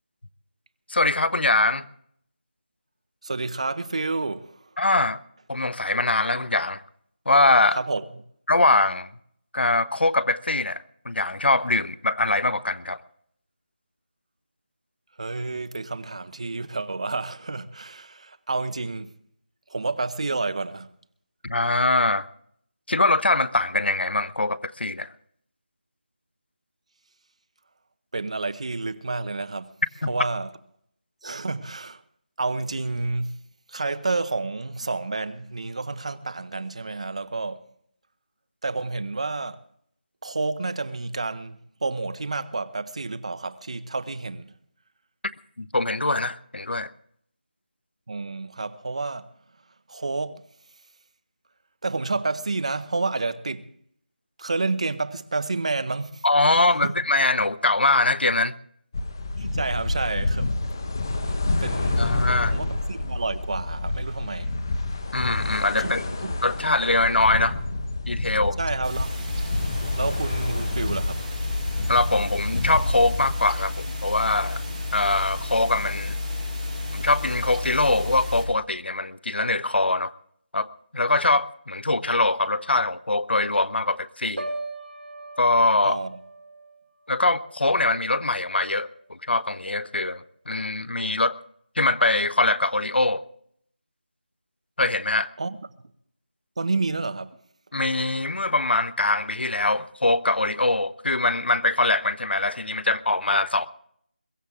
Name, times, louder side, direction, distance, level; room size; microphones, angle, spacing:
voice 1, 0.9-1.9 4.8-5.2 5.5-6.8 7.3-7.8 8.5-9.1 9.5-10.8 11.0-13.0 21.4-22.3 22.9-25.1 30.0-30.1 45.6-46.9 56.2-58.5 62.0-62.6 65.1-66.0 66.4-67.6 68.1-68.6 71.9-74.6 74.9-76.2 76.9-80.1 80.5-80.7 80.9-84.5 85.4-86.0 87.1-91.3 91.8-93.2 94.8-95.3 97.7-103.7, left 2 dB, 90° left, 0.9 m, -22 dB
voice 2, 3.2-4.7 7.8-8.0 15.2-19.1 19.7-20.9 28.1-29.7 30.1-30.5 31.2-32.0 32.4-33.4 33.7-37.7 38.6-39.6 40.2-44.5 48.1-49.3 49.9-50.4 51.8-53.7 54.4-56.2 56.8-57.0 59.4-60.5 61.2-62.1 62.4-64.5 65.8-65.9 66.2-66.4 68.6-69.2 70.0-71.2 85.8-86.2 95.4-95.6 96.6-97.4, right 3 dB, 40° right, 0.8 m, -29 dB
sound 1, 58.9-73.3, left 2 dB, 25° left, 1.0 m, -28 dB
sound 2, 68.8-78.4, left 2 dB, 10° right, 7.7 m, -31 dB
Piano, 84.4-88.3 88.7-89.1, right 2 dB, 75° right, 5.7 m, -39 dB
22.5 x 14.5 x 3.6 m
figure-of-eight pair, 175°, 6 cm